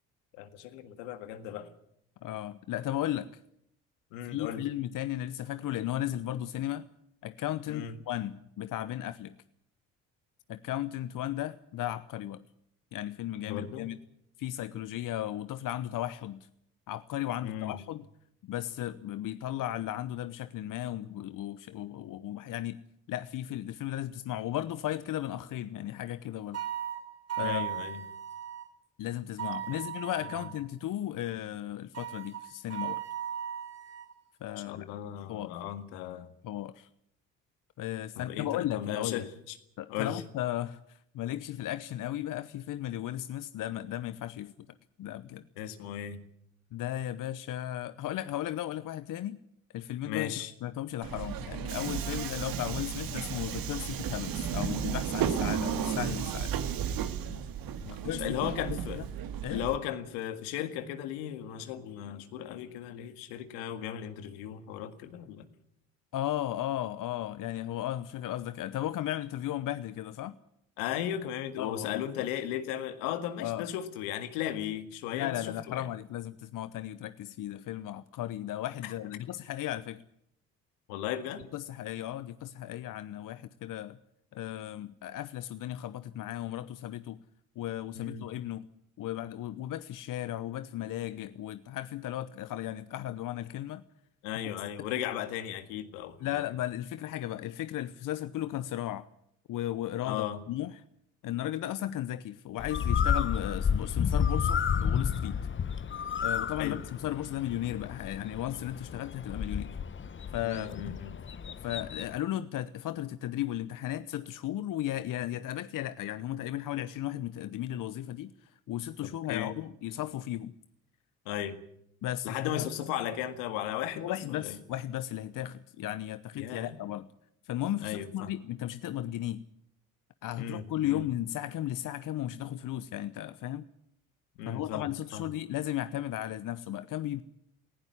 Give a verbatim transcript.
لا، انت شكلك متابع بجد بقى. اه لا، طب اقول لك، امم في قول لي. فيلم تاني انا لسه فاكره لان هو نازل برضه سينما، اكاونتنت امم واحد بتاع بين افليك. اكاونتنت واحد ده ده عبقري برضه، يعني فيلم جامد برضو. جامد، فيه سيكولوجية وطفل عنده توحد، عبقري وعنده امم التوحد، بس بيطلع اللي عنده ده بشكل ما و... وش... و... و... و... يعني لا، في في الفيلم ده لازم تسمعه، وبرضه فايت كده بين اخين، يعني حاجة كده برضه، ايوه ايوه. فلازم تسمعه. نزل منه بقى اكاونتنت اتنين آه، الفترة دي في السينما برضه، ف ما شاء الله. حوار اه انت. حوار آه، طب استنى، طب ايه ده؟ اقول لك طب ش... اقول لك ش... قول طالما لي. انت مالكش في الاكشن قوي بقى، في فيلم لويل سميث ده ما- ده ما ينفعش يفوتك ده بجد. اسمه ايه؟ ده يا باشا، هقول لك هقول لك ده واقول لك واحد تاني. الفيلمين دول ما ماشي. سمعتهمش، ده حرام يعني. اول فيلم ده اللي هو بتاع ويل سميث ده اسمه ذا بيرسيت اوف هابينس، او البحث عن السعاده او السعي للسعاده. مش اللي بيرسيت هو اوف كان هابينس في، ده اللي هو ايه؟ كان في في شركة كده ليه مشهد مشهور قوي كده، ليه في شركة وبيعمل انترفيو وحوارات كده ولا؟ اه اه اه يعني هو اه مش فاكر قصدك، طب هو كان بيعمل انترفيو ومبهدل كده صح؟ ايوه كمان، اه وسألوه انت والله. ليه ليه بتعمل اه طب ماشي، ده اه شفته يعني كلابي شوية لا لا بس لا لا، شفته حرام يعني. عليك، لازم تسمعه تاني وتركز فيه، ده فيلم عبقري، ده واحد ده دي قصة حقيقية على فكرة. والله دي بجد؟ قصة حقيقية، اه دي قصة حقيقية عن واحد كده، آم، أفلس والدنيا خبطت معاه ومراته سابته، و- وسابت له امم ابنه، وبعد وبات في الشارع وبات في ملاجئ، وانت عارف انت اللي هو اتك- خلاص يعني اتكحرت بمعنى الكلمة. ايوه بس ايوه، ورجع بقى تاني اكيد بقى لا والحوارات لا دي. بقى، الفكرة حاجة بقى، الفكرة المسلسل كله كان صراع و- وإرادة اه وطموح. ان الراجل ده اصلا كان ذكي وعايز يشتغل آه، سمسار بورصة في وول ستريت. آه، وطبعا حلو. الراجل سمسار البورصة ده مليونير بقى، يعني وانس ان انت اشتغلت هتبقى مليونير. ف امم فقالوا له انت فتره التدريب والامتحانات ست شهور، ويا يا يا اتقبلت يا لا، يعني هم تقريبا حوالي عشرين واحد متقدمين للوظيفه دي، وست شهور اوكي. هيقعدوا يصفوا فيهم. ايوه. بس لحد ما فالمهم، يصفصفوا على كام؟ طيب على واحد هو بس واحد ولا بس، ايه؟ واحد بس اللي هيتاخد، يعني يا اتاخدت يا لا ياه. برضه. فالمهم في الست ايوه شهور دي فاهم. انت مش هتقبض جنيه، هتروح كل يوم امم من ساعه كام لساعه كام ومش هتاخد فلوس، يعني انت فاهم. امم فهو طبعا فاهمك الست شهور فاهم. دي لازم يعتمد على نفسه بقى، كان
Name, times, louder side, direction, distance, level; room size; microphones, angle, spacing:
voice 1, 0.3-1.7 4.1-4.6 7.7-7.9 13.5-13.9 17.4-17.8 27.4-28.0 29.7-29.8 34.6-36.3 38.2-39.6 39.9-40.2 45.6-46.2 50.1-50.5 57.3-57.4 57.8-59.0 59.5-65.5 70.8-75.9 78.8-78.9 80.9-81.4 88.0-88.3 94.2-96.4 100.0-100.4 106.6-106.8 110.4-111.2 119.0-119.5 121.3-121.6 122.2-124.6 126.4-126.8 127.8-128.3 130.4-131.0 134.4-135.3, left 11 dB, 75° left, 1.9 m, -36 dB
voice 2, 2.2-3.3 4.3-6.9 7.2-9.4 10.5-12.5 12.9-14.0 14.4-16.5 16.9-18.1 18.4-22.8 23.1-26.6 27.4-27.7 29.0-33.0 34.4-34.9 35.3-35.5 36.4-36.9 37.8-39.3 39.8-44.5 45.0-45.4 46.7-49.4 49.7-56.5 58.0-59.1 59.4-59.7 66.1-70.4 71.6-72.3 73.4-73.7 75.1-80.0 81.5-84.0 84.3-87.2 87.6-88.7 89.0-93.8 94.8-94.9 96.2-99.1 99.5-100.8 101.2-105.4 106.2-109.8 110.3-110.8 111.6-120.5 122.0-122.7 124.0-127.1 127.4-129.4 130.2-133.6 134.5-137.2, left 13 dB, 55° left, 0.9 m, -35 dB
Elevator Sounds - Beeping Sound, 26.5-28.7 29.4-30.6 31.9-34.1, right 10 dB, 40° right, 3.4 m, -37 dB
Subway metro underground, 51.0-59.8, right 8 dB, 60° right, 2.0 m, -33 dB
Bird, 102.6-112.2, left 7 dB, 30° left, 0.9 m, -31 dB
19.0 x 16.0 x 9.7 m
hypercardioid pair, 55°, 39 cm